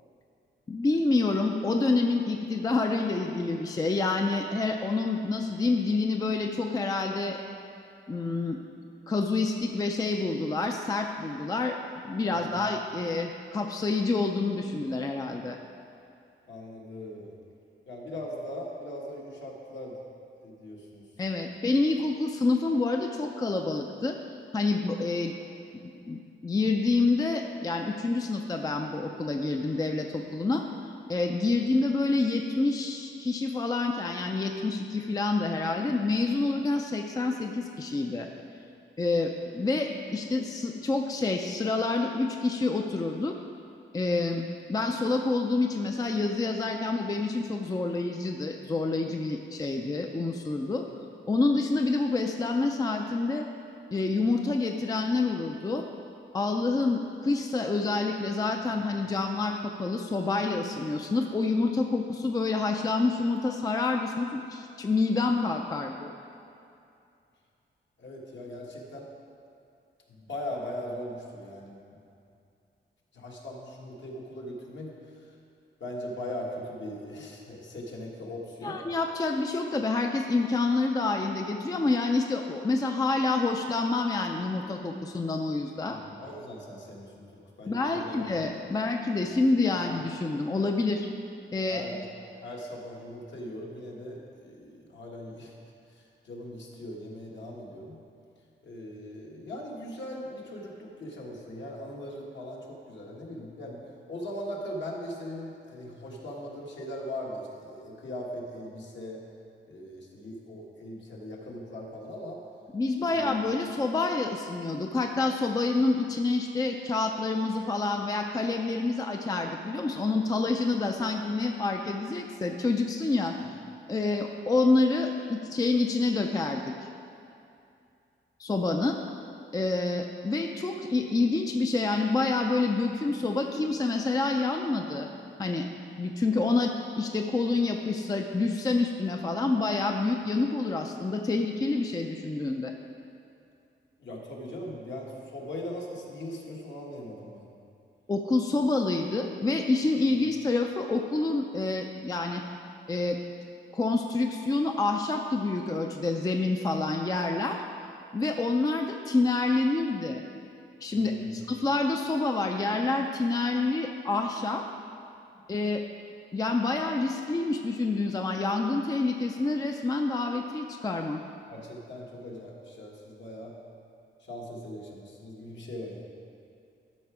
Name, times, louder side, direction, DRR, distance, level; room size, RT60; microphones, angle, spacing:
voice 1, 0.7-7.4 8.1-8.6 9.1-11.8 12.0-15.6 21.2-24.2 24.5-25.4 25.8-30.6 31.1-38.3 39.0-43.3 43.9-50.9 51.3-53.5 53.9-55.8 56.3-66.1 78.6-86.0 87.7-91.1 91.5-91.8 112.7-123.4 123.9-126.7 128.4-129.0 129.5-135.1 135.4-135.7 136.0-142.7 148.1-152.4 152.9-153.2 153.7-157.6 158.1-160.2 160.8-164.6 165.5-165.8 166.3-171.2, left 3 dB, 20° left, 3 dB, 0.4 m, -27 dB
voice 2, 16.4-17.3 17.9-20.0 20.4-21.1 68.0-69.1 70.1-71.9 73.1-75.3 75.8-78.8 85.9-88.2 88.7-88.8 89.7-89.9 91.6-92.0 92.3-95.5 95.9-98.0 98.6-109.2 109.7-112.4 113.0-113.2 123.4-123.5 144.0-147.5 160.9-161.4 171.5-173.5 174.3-176.1, left 1 dB, 65° left, -2 dB, 1.6 m, -40 dB
12.5 x 5.9 x 4.8 m, 2.5 s
wide cardioid pair, 165°, 20 cm